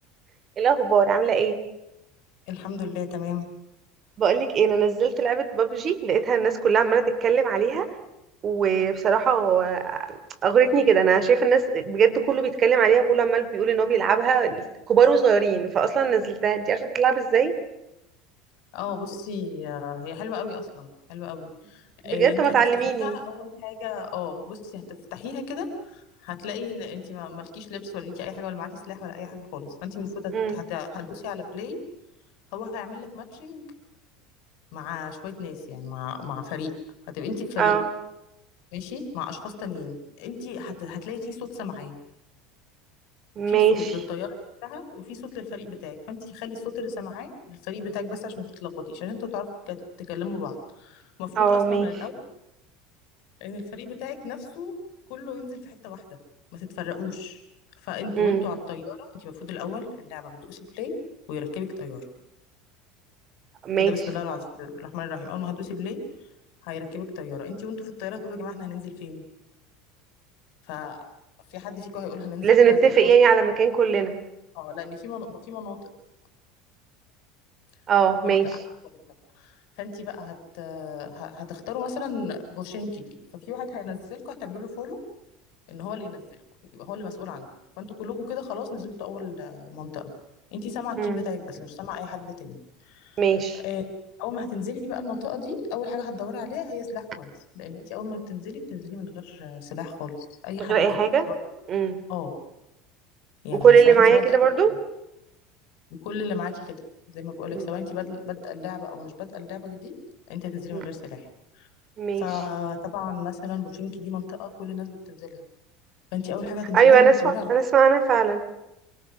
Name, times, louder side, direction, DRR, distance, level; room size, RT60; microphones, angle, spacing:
voice 1, 0.6-1.6 4.2-7.9 8.4-10.1 10.4-17.5 22.0-23.2 30.3-30.6 37.6-37.8 43.4-43.8 51.4-51.9 58.2-58.5 63.6-63.9 72.4-74.1 77.9-78.6 91.0-91.2 93.2-93.6 100.7-101.3 101.7-102.0 103.5-104.7 107.5-107.7 110.7-110.9 112.0-112.3 116.7-118.4, right 6 dB, 35° right, 11 dB, 3.3 m, -20 dB
voice 2, 2.5-3.5 18.7-31.8 32.5-33.6 34.7-36.7 37.1-37.8 38.7-41.9 43.5-44.3 44.6-52.1 53.4-54.7 55.1-56.2 56.5-57.4 57.8-61.0 61.3-62.0 63.8-66.0 66.6-69.2 70.7-71.0 71.5-73.1 74.5-75.8 78.2-78.4 78.9-79.0 79.4-79.5 79.8-83.0 83.5-85.0 85.7-86.4 86.7-87.5 87.8-90.1 90.5-92.6 92.8-93.2 93.6-93.9 94.2-100.1 100.4-100.9 101.3-101.4 102.1-102.4 103.4-104.4 105.9-106.8 107.1-110.0 110.3-111.3 111.5-111.7 112.2-115.4 116.1-117.5, left 6 dB, 65° left, 8 dB, 6.6 m, -34 dB
28.0 x 25.0 x 6.4 m, 0.88 s
supercardioid pair, 135°, 0 cm